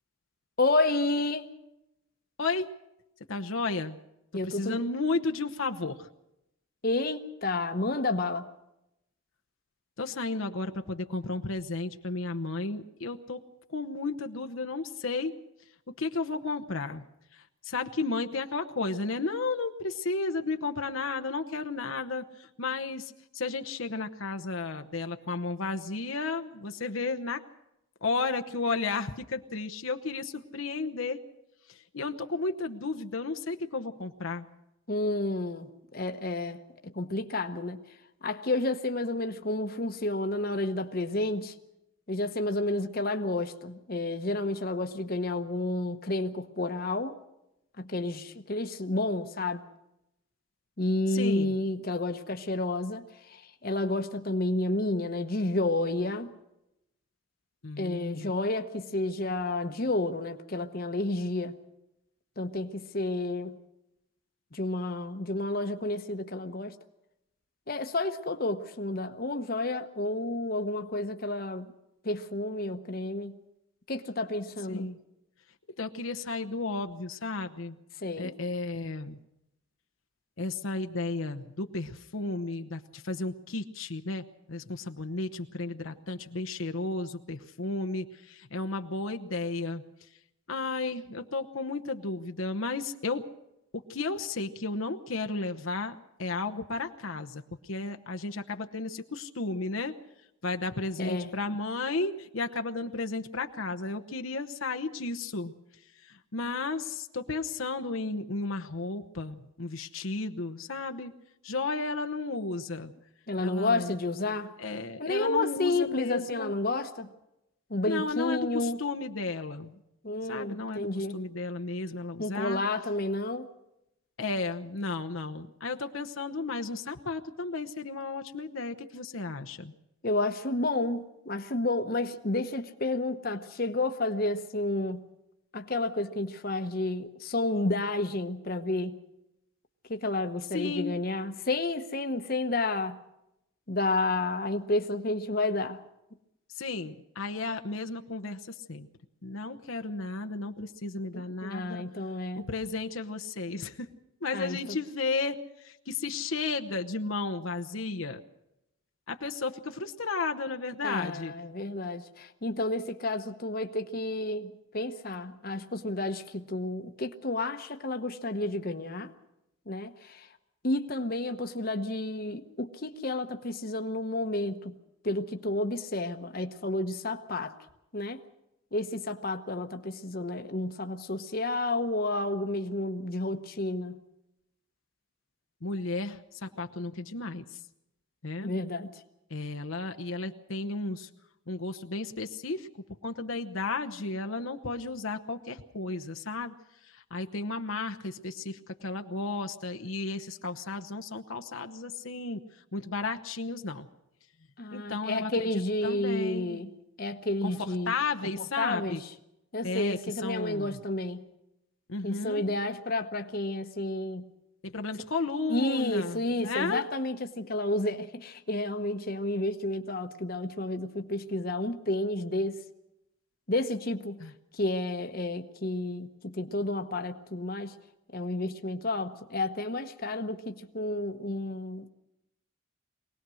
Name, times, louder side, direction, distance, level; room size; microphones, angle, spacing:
voice 1, 0.6-1.5 4.3-4.8 6.8-8.5 34.9-36.6 36.8-37.8 38.2-41.5 42.1-47.2 47.8-49.6 50.8-56.3 57.8-61.5 62.4-63.6 64.5-66.8 67.7-71.7 72.0-73.4 73.9-74.9 78.0-78.3 101.0-101.3 113.3-114.5 115.0-117.1 117.7-118.8 120.0-121.2 122.2-123.5 130.0-135.0 135.5-139.0 139.9-143.0 143.7-145.8 151.1-152.4 154.3-154.8 160.8-169.1 169.7-170.3 170.6-174.8 175.0-177.5 177.9-178.2 178.7-183.9 188.4-189.0 204.6-207.9 208.4-209.0 209.5-211.2 212.0-214.3 215.5-222.6 223.5-224.2 224.5-227.8 228.1-231.9, left 2 dB, 45° left, 1.0 m, -31 dB
voice 2, 3.3-4.0 4.4-6.1 10.0-13.4 13.7-15.3 16.0-17.0 17.3-27.4 28.0-31.2 31.7-34.5 51.1-51.5 57.6-58.3 74.7-75.0 75.8-77.8 78.2-79.2 80.4-89.8 90.5-93.2 93.7-100.0 100.4-105.5 106.0-111.1 111.4-112.9 113.4-113.9 114.6-116.5 117.9-119.8 120.3-122.6 124.2-129.7 140.5-141.0 146.5-148.9 149.2-151.8 152.3-153.9 154.2-158.2 159.1-161.3 185.6-187.6 188.2-188.5 189.3-191.1 191.5-192.7 193.0-196.5 196.8-202.4 202.7-203.9 204.7-205.5 205.8-206.6 207.4-209.0 209.6-210.8 211.9-212.4 214.6-216.8 224.2-224.3, left 3 dB, 80° left, 1.0 m, -33 dB
23.5 x 18.5 x 6.3 m
head